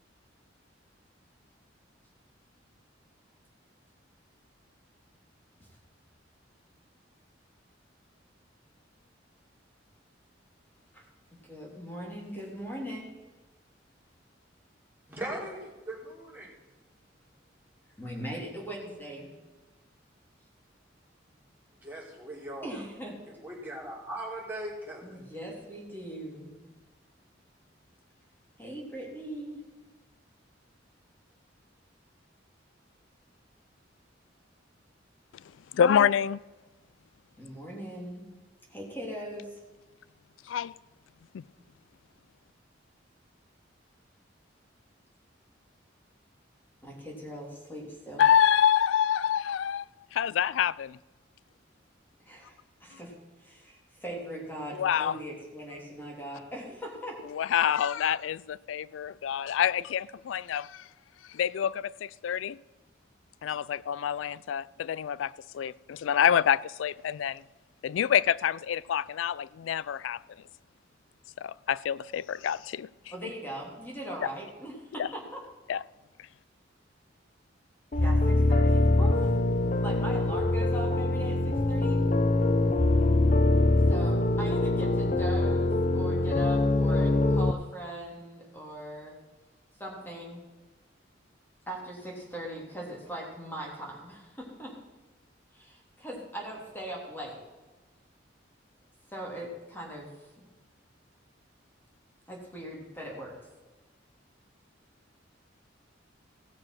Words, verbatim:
Good morning, good morning. Johnny, good morning. We made it to Wednesday. Yes, we are. We got a holiday coming. Yes, we do. Hey, Brittany. Good Hi. morning. Good morning. Hey, kiddos. Hi. My kids are all asleep still. How does that happen? Favor of God. Wow. That's the explanation I got. Wow, that is the favor of God. I, I can't complain though. Baby woke up at six thirty, and I was like, oh my Lanta. But then he went back to sleep. And so then I went back to sleep, and then the new wake up time was eight o'clock, and that like never happens. So I feel the favor of God too. Well, there you go. You did all yeah. right. Yeah. Yeah. Yeah, six thirty. Like my alarm goes off every day at six thirty. So I either get to doze or get up or call a friend or something after six thirty because it's like my time. Because I don't stay up late. So it kind of, it's weird, but it works.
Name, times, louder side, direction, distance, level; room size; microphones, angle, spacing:
voice 1, 11.3-13.0 18.0-19.3 22.6-23.2 25.0-26.6 28.6-29.6 37.4-38.3 38.7-39.6 46.8-48.2 52.3-53.1 53.4-57.2 73.1-75.4 78.0-79.3 79.8-82.0 83.9-89.1 89.8-90.4 91.7-94.7 95.5-97.4 99.1-100.5 102.3-103.4, right 1 dB, 10° left, 3.2 m, -40 dB
voice 2, 15.1-16.5 21.8-22.8 23.3-25.2, right 1 dB, 10° right, 3.7 m, -39 dB
voice 3, 35.7-36.4 40.5-40.8 41.3-41.4 48.2-51.0 54.8-55.2 57.3-60.9 61.3-62.6 63.4-67.4 67.8-70.4 71.4-72.9 75.0-75.1 75.7-75.8, left 9 dB, 85° left, 0.3 m, -27 dB
quelqu'onkecocobango, 77.9-87.5, left 2 dB, 40° left, 0.6 m, -24 dB
16.5 x 6.7 x 6.1 m
head